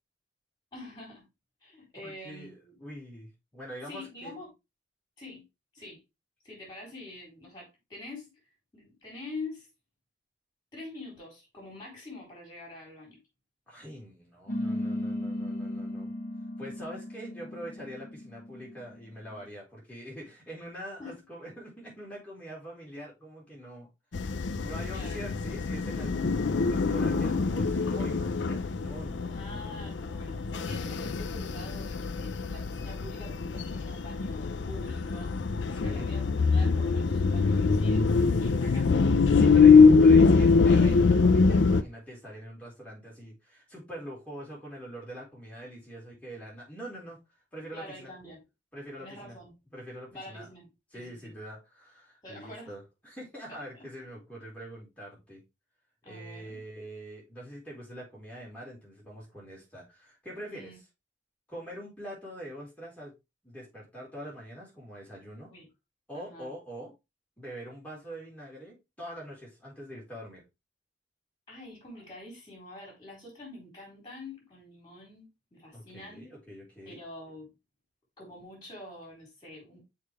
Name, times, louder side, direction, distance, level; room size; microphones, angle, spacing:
voice 1, 0.7-1.2 1.6-2.8 3.9-4.5 5.2-5.4 5.7-6.0 6.4-8.3 8.7-9.7 10.7-13.2 21.0-21.1 24.9-25.2 29.3-35.4 35.7-39.0 39.5-40.0 47.7-48.4 49.0-49.5 50.1-51.3 52.2-52.7 56.0-56.6 60.5-60.8 65.5-65.7 66.1-66.5 71.5-76.3 76.9-77.5 78.2-79.8, left 2 dB, 25° left, 4.4 m, -46 dB
voice 2, 2.0-4.4 13.7-16.1 16.6-23.9 24.6-29.9 35.7-36.1 38.5-38.6 39.3-47.2 47.5-48.1 48.7-49.4 49.7-50.5 50.9-55.4 56.0-60.7 61.5-63.1 63.4-65.5 66.1-66.9 67.4-70.4 75.7-77.0, equal, 10° left, 4.1 m, -44 dB
sound 1, 14.5-19.4, left 1 dB, 40° left, 1.0 m, -36 dB
sound 2, 24.1-41.8, left 4 dB, 70° left, 0.5 m, -23 dB
6.5 x 4.9 x 3.4 m
head